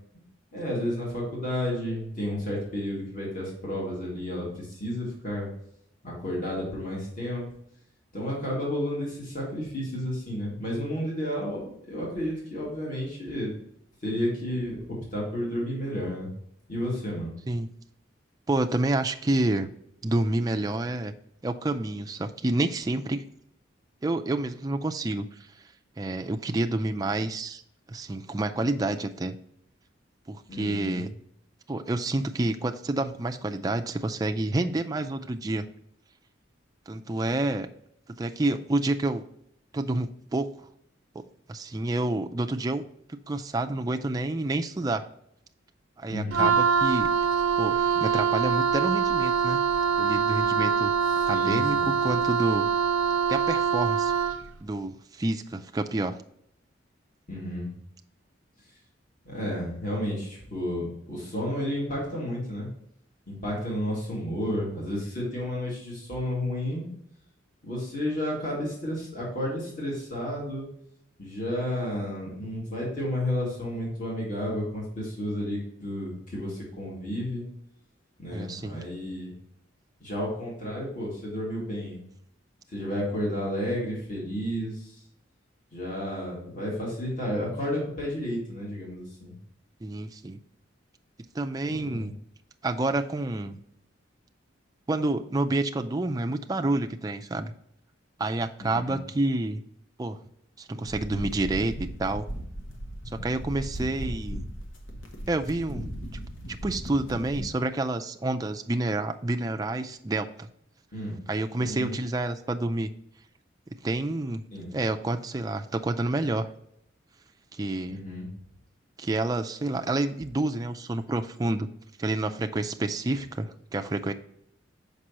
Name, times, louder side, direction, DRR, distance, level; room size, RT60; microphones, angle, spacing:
voice 1, 0.5-5.5 6.0-7.5 8.1-13.5 14.0-16.3 16.7-17.4 30.5-31.1 46.1-46.5 51.1-51.9 57.3-57.7 59.2-62.7 63.3-66.9 67.6-70.7 71.2-77.4 78.2-79.3 80.0-82.0 82.7-85.0 85.7-89.3 91.6-92.1 98.6-99.0 110.9-111.2 111.6-112.0 114.5-114.7 117.9-118.3, left 1 dB, 40° left, -4 dB, 2.1 m, -32 dB
voice 2, 18.5-19.7 20.0-21.1 21.4-23.2 24.0-25.3 26.0-27.6 27.9-29.4 30.3-31.1 31.7-35.7 36.9-37.7 38.2-39.2 39.7-40.5 41.5-42.8 43.1-45.0 46.0-47.1 47.6-49.6 50.0-50.9 51.3-52.7 53.3-54.1 54.6-56.2 78.3-78.8 89.8-90.4 91.3-92.1 92.6-93.6 94.9-97.5 98.2-99.6 100.0-100.2 100.6-101.7 102.0-102.3 103.2-104.4 105.3-106.0 106.5-110.5 111.3-112.9 113.8-114.4 114.7-116.5 117.5-118.0 119.0-121.7 122.0-124.1, right 2 dB, 20° right, 6 dB, 0.4 m, -28 dB
Wind instrument woodwind instrument, 46.3-54.5, right 6 dB, 85° right, 0.4 m, -24 dB
sound 1, 100.8-107.5, equal, 90° left, 0.9 m, -37 dB
6.2 x 5.3 x 2.9 m, 0.73 s
head